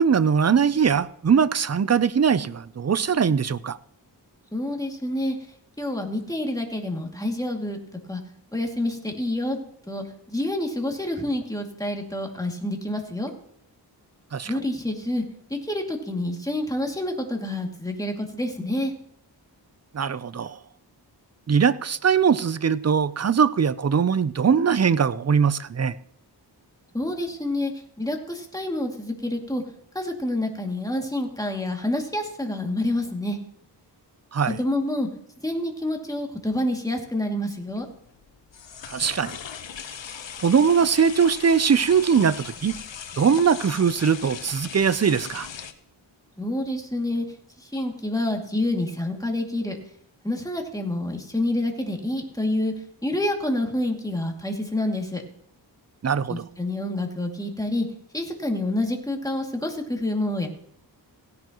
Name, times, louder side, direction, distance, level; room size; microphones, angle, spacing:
voice 1, 0.0-3.8 14.3-14.5 19.9-20.6 21.5-25.9 34.3-34.6 38.9-39.4 40.4-42.7 43.2-45.5 56.0-56.4, right 6 dB, 35° right, 0.6 m, -21 dB
voice 2, 4.5-5.4 5.8-7.8 8.1-8.2 8.5-9.6 9.9-13.3 14.4-15.2 15.5-18.9 26.9-27.7 28.0-29.6 29.9-33.4 34.5-35.1 35.4-37.9 46.4-47.2 47.6-49.8 50.2-52.7 53.0-55.2 56.3-57.9 58.1-60.5, left 1 dB, 10° left, 2.4 m, -28 dB
sound 1, 37.7-45.7, left 7 dB, 80° left, 1.0 m, -39 dB
17.0 x 10.5 x 3.0 m
cardioid pair, 60°, 44 cm